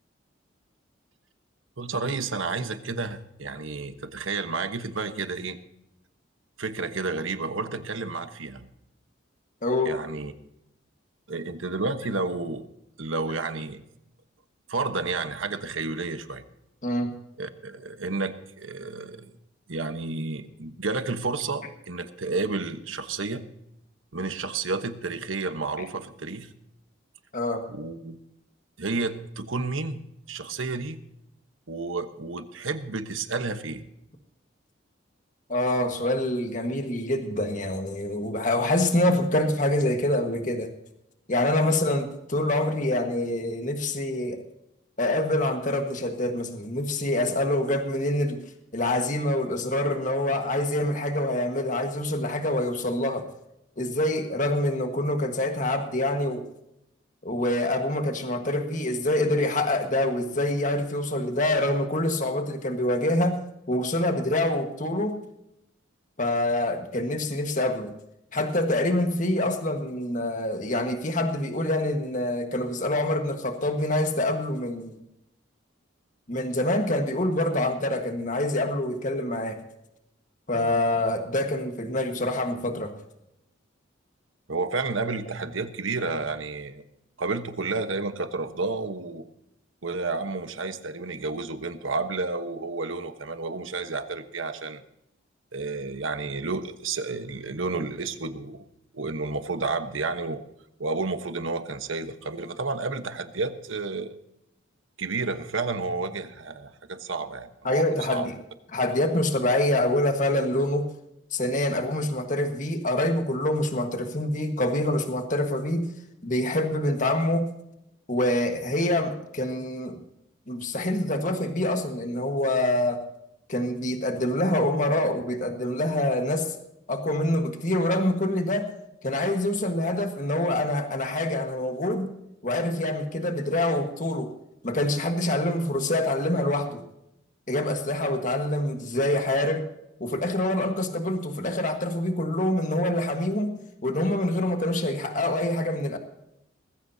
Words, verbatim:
بص يا ريس، انا عايزك كده يعني تتخيل معايا. جه في دماغي كده ايه فكره كده غريبه، قلت اتكلم معاك فيها. أو يعني انت دلوقتي لو لو يعني فرضا يعني حاجه تخيليه شويه، مم. انك آه، يعني جالك الفرصه انك تقابل شخصيه من الشخصيات التاريخيه المعروفه في التاريخ. آه هي تكون مين الشخصيه دي؟ و- وتحب تسالها في ايه؟ آه سؤال جميل جدا يعني وبح- وحاسس إن أنا فكرت في حاجة زي كده قبل كده. يعني أنا مثلا طول عمري يعني نفسي أقابل عنترة بن شداد، مثلا نفسي أسأله جاب منين ال- العزيمة والإصرار إن هو عايز يعمل حاجة وهيعملها، عايز يوصل لحاجة وهيوصل لها. إزاي رغم إنه كونه كان ساعتها عبد يعني وابوه ما كانش معترف بيه، ازاي قدر يحقق ده وازاي يعرف يوصل لده رغم كل الصعوبات اللي كان بيواجهها ووصلها بدراعه وبطوله. فكان نفسي نفسي اقابله. حتى تقريبا في اصلا آه، يعني في حد بيقول يعني ان آه، كانوا بيسالوا عمر بن الخطاب مين عايز تقابله من من زمان، كان بيقول برضه عنترة كان عايز يقابله ويتكلم معاه. فده كان في دماغي بصراحة من فترة. هو فعلا قابل تحديات كبيرة يعني. قابلته كلها تقريبا كانت رافضاه و... وعمه مش عايز تقريبا يجوزه بنته عبلة، وهو لونه كمان، وابوه مش عايز يعترف بيه عشان آه، يعني لو... س- لونه الاسود و... وانه المفروض عبد يعني و... وابوه المفروض ان هو كان سيد القبيلة. فطبعا قابل تحديات آه، كبيرة، ففعلا هو واجه حاجات صعبة يعني، حقيقة مواقف صعبة. تحدي تحديات مش طبيعية. أولها فعلا لونه، ثانيا أبوه مش معترف بيه، قرايبه كلهم مش معترفين بيه، قبيلة مش معترفة بيه، بيحب بنت عمه وهي كان مستحيل تتوافق بيه أصلا، لأن هو كان بيتقدم لها أمراء وبيتقدم لها ناس أقوى منه بكتير، ورغم كل ده كان عايز يوصل لهدف إن هو أنا أنا حاجة، أنا موجود، وعرف يعمل كده بدراعه وبطوله. ما كانش حدش علمه الفروسية، اتعلمها لوحده. جاب اسلحه واتعلم ازاي يحارب، وفي الاخر هو اللي انقذ قبيلته، وفي الاخر اعترفوا بيه كلهم ان هو اللي حاميهم وان هم من غيره ما كانوش هيحققوا اي حاجه من الأ...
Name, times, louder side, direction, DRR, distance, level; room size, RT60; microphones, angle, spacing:
voice 1, 1.8-5.6 6.6-8.7 9.8-10.3 11.3-12.7 13.0-13.8 14.7-16.4 17.4-19.3 19.7-23.5 24.1-26.5 27.7-28.2 28.8-31.0 31.7-33.8 41.6-41.7 80.5-80.7 84.5-86.8 87.2-89.2 89.8-94.8 95.5-98.6 98.9-100.4 100.8-104.1 105.0-107.8 108.1-108.3 137.7-137.8, right 3 dB, 85° right, 9 dB, 1.2 m, -31 dB
voice 2, 9.6-9.9 16.8-17.1 27.3-27.7 35.5-40.7 41.3-44.4 45.0-48.4 48.7-53.2 53.8-56.4 57.2-65.2 66.2-67.9 68.3-75.0 76.3-79.6 80.5-83.0 107.6-108.3 108.7-110.9 111.3-115.9 116.2-117.5 118.1-120.0 120.5-123.0 123.5-126.6 126.9-128.7 129.0-132.1 132.4-134.3 134.6-136.8 137.5-139.6 140.0-143.5 143.8-146.0, left 1 dB, 40° left, 5 dB, 1.5 m, -26 dB
19.5 x 15.5 x 2.8 m, 0.83 s
head